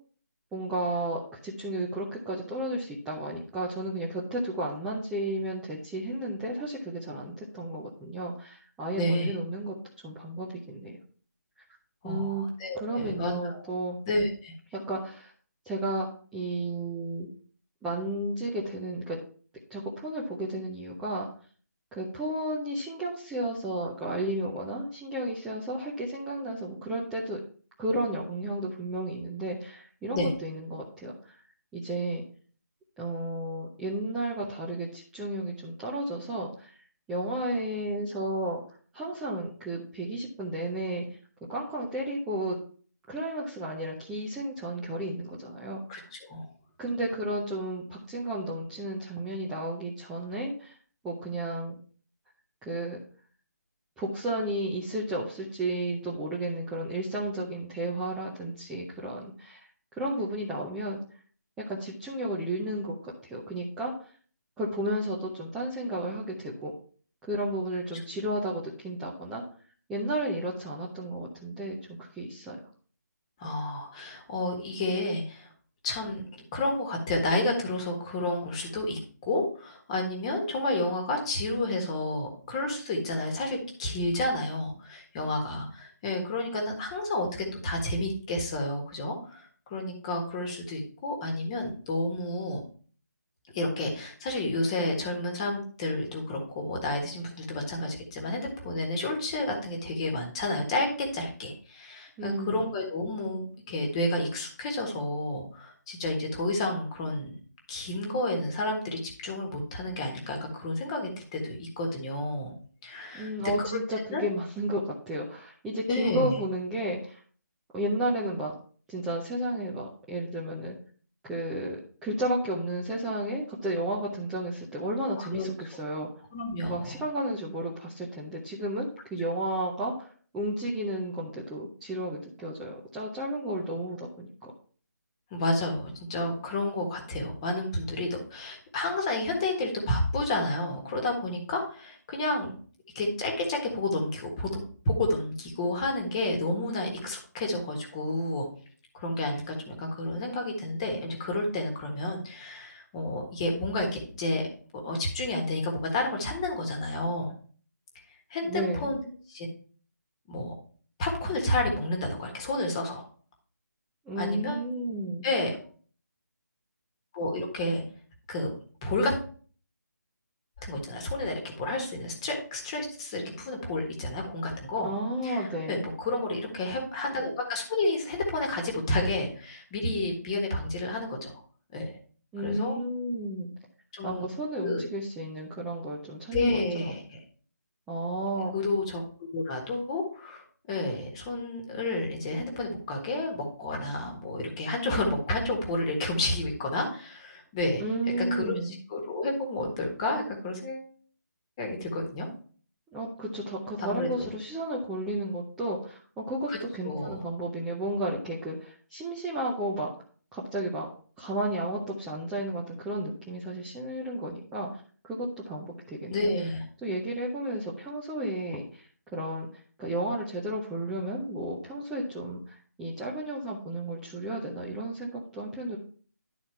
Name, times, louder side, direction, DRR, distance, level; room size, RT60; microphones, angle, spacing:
voice 1, 0.5-9.8 10.0-11.0 12.0-12.5 12.7-14.0 14.7-15.3 15.6-17.3 17.8-19.2 19.7-21.3 21.9-27.4 27.8-31.4 31.7-32.2 33.0-36.7 37.1-38.6 38.9-41.0 41.5-42.6 43.1-46.1 46.8-50.7 51.0-51.7 52.6-53.0 54.0-61.0 61.7-63.9 64.6-66.7 67.3-69.4 69.9-72.6 102.2-102.6 113.1-117.2 117.7-118.5 118.9-120.8 121.2-126.1 126.7-134.5 158.5-158.9 164.1-165.3 174.8-175.8 182.3-183.5 184.0-186.9 187.9-188.5 197.8-198.8 202.9-209.9 210.3-210.9 211.2-214.7 215.0-216.3 216.8-219.5 219.8-225.8, right 1 dB, 5° right, -5 dB, 0.5 m, -33 dB
voice 2, 8.9-9.3 12.0-13.7 14.0-14.5 30.1-30.3 45.9-46.5 67.9-68.0 73.4-75.5 75.8-92.6 93.5-107.4 107.7-112.5 112.8-113.8 114.1-114.2 115.9-116.4 125.2-125.5 126.3-127.0 135.3-142.5 142.9-148.5 148.9-154.5 154.8-157.3 158.3-159.0 159.3-159.5 160.3-160.5 161.0-163.0 164.1-164.6 165.2-165.5 167.1-167.8 168.3-168.5 168.8-169.2 170.6-174.9 175.2-181.4 181.7-182.0 182.4-182.8 183.9-184.2 184.6-184.8 186.3-187.2 188.5-197.8 198.2-200.9 201.6-202.3 203.8-204.3 206.5-207.2 216.1-216.6, left 1 dB, 20° left, 2 dB, 1.5 m, -30 dB
11.5 x 4.2 x 4.5 m, 0.44 s
figure-of-eight pair, 170°, 10 cm